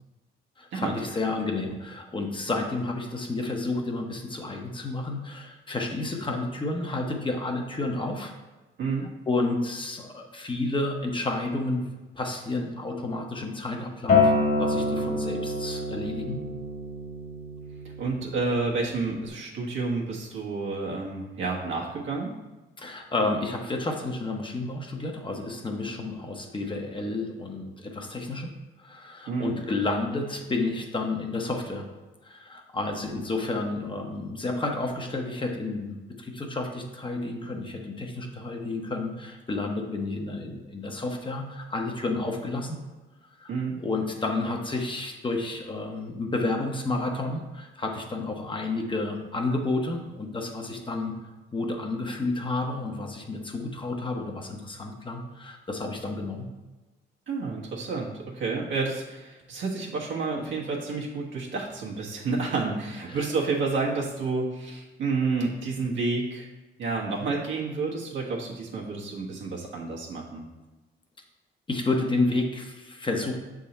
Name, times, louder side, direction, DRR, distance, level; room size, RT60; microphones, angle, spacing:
voice 1, 0.6-8.3 9.3-14.3 14.6-16.4 22.8-28.5 28.8-31.9 32.2-42.8 43.4-43.5 43.8-51.2 51.5-56.5 63.1-63.3 71.7-73.4, left 2 dB, 25° left, 2 dB, 0.9 m, -30 dB
voice 2, 8.8-9.1 18.0-22.3 29.3-29.6 43.5-43.8 57.3-66.5 66.8-70.4, right 4 dB, 75° right, -3 dB, 1.4 m, -30 dB
Acoustic guitar, 14.1-19.3, left 3 dB, 50° left, 1.6 m, -27 dB
6.6 x 3.6 x 4.2 m, 1.1 s
cardioid pair, 90°, 20 cm